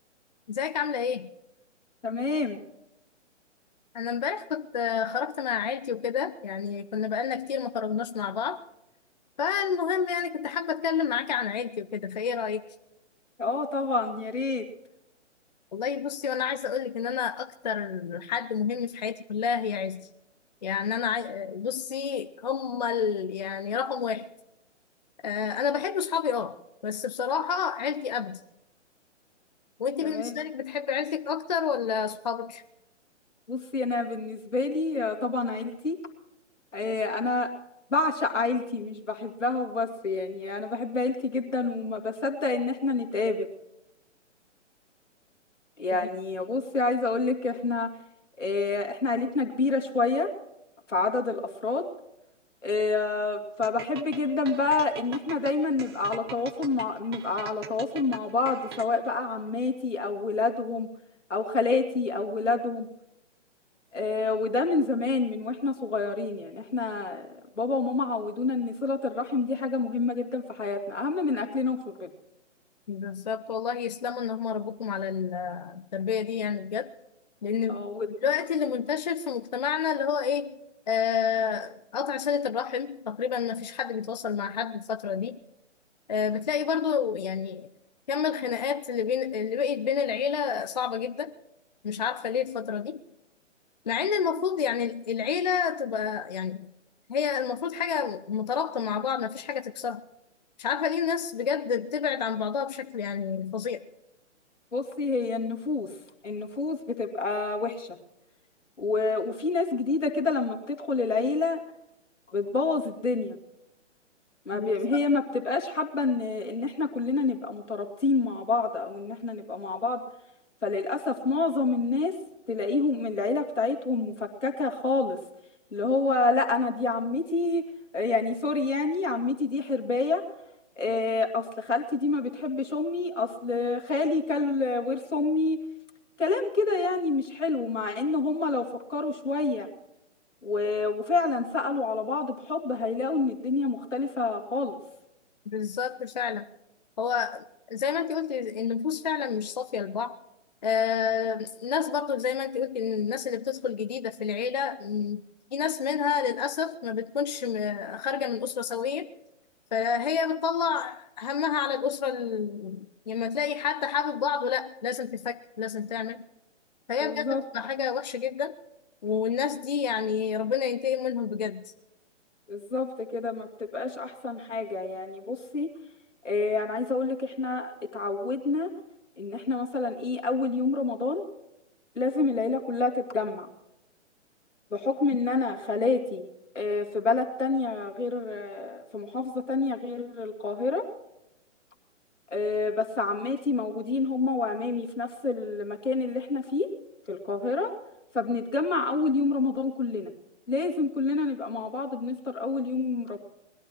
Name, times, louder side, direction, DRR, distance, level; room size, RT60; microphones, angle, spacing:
voice 1, 0.5-1.3 3.9-8.6 9.4-12.6 15.7-20.1 20.6-24.3 25.2-26.6 26.8-28.4 29.8-32.6 72.9-76.9 77.4-77.9 78.2-80.6 80.9-85.4 86.1-87.7 88.1-91.3 91.8-93.0 93.9-96.7 97.1-100.0 100.6-103.8 114.5-114.7 145.5-146.5 147.0-150.2 150.6-155.2 155.5-159.1 159.7-166.3 166.9-168.5 169.0-171.7, left 7 dB, 35° left, 10 dB, 0.5 m, -29 dB
voice 2, 2.0-2.6 13.4-14.7 30.0-30.3 33.5-36.0 36.7-37.5 37.9-43.5 45.8-47.9 48.4-50.3 50.9-51.9 52.6-60.9 61.3-62.9 63.9-72.1 77.7-78.1 104.7-105.9 106.2-108.0 108.8-111.6 112.3-113.4 114.5-120.0 120.6-122.1 122.5-125.2 125.7-127.6 127.9-130.2 130.8-135.6 136.2-139.7 140.4-144.8 167.0-167.5 172.5-175.7 176.2-178.7 179.2-181.2 181.9-183.5 184.7-186.3 186.5-190.9 192.3-196.7 197.1-197.7 198.1-200.1 200.5-203.2, left 3 dB, 75° left, 2 dB, 2.5 m, -28 dB
sound 1, 53.6-59.2, right 8 dB, 20° right, 0.7 m, -42 dB
20.5 x 12.0 x 4.7 m, 0.88 s
figure-of-eight pair, 135°, 37 cm